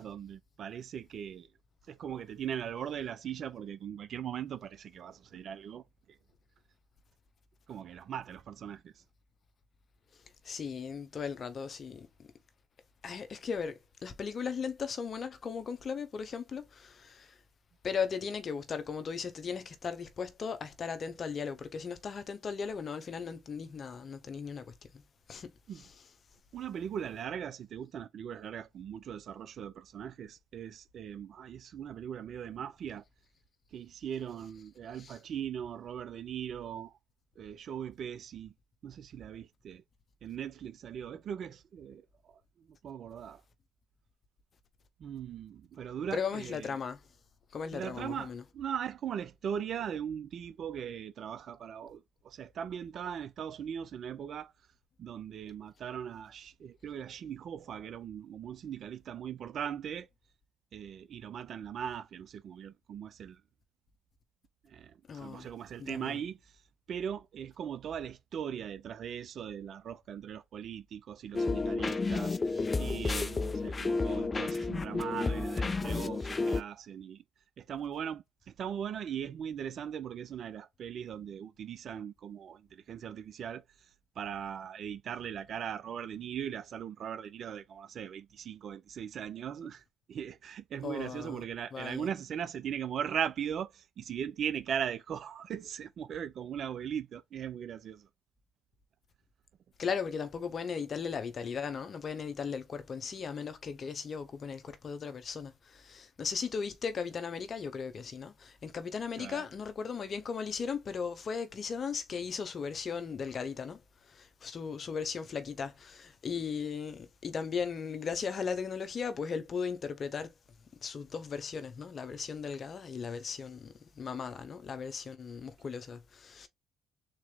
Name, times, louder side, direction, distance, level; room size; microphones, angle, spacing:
voice 1, 0.0-1.5 1.9-5.8 7.7-8.9 21.1-21.2 25.7-25.9 26.5-33.0 33.7-37.0 37.4-38.5 38.8-39.8 40.2-43.4 45.0-46.8 47.7-54.5 55.0-60.1 60.7-63.4 64.6-66.5 66.9-77.2 77.6-83.6 84.2-89.8 90.1-98.1 109.1-109.5, right 8 dB, 60° right, 0.5 m, -39 dB
voice 2, 10.4-12.3 13.0-17.4 17.8-25.0 25.3-25.9 35.0-35.1 46.1-47.0 47.5-48.4 65.1-65.5 65.8-66.2 90.8-91.4 91.7-92.1 99.8-120.3 120.8-126.5, left 6 dB, 50° left, 0.8 m, -37 dB
sound 1, 71.3-76.6, left 3 dB, 30° left, 0.4 m, -31 dB
3.8 x 2.9 x 3.3 m
hypercardioid pair, 55°, 0 cm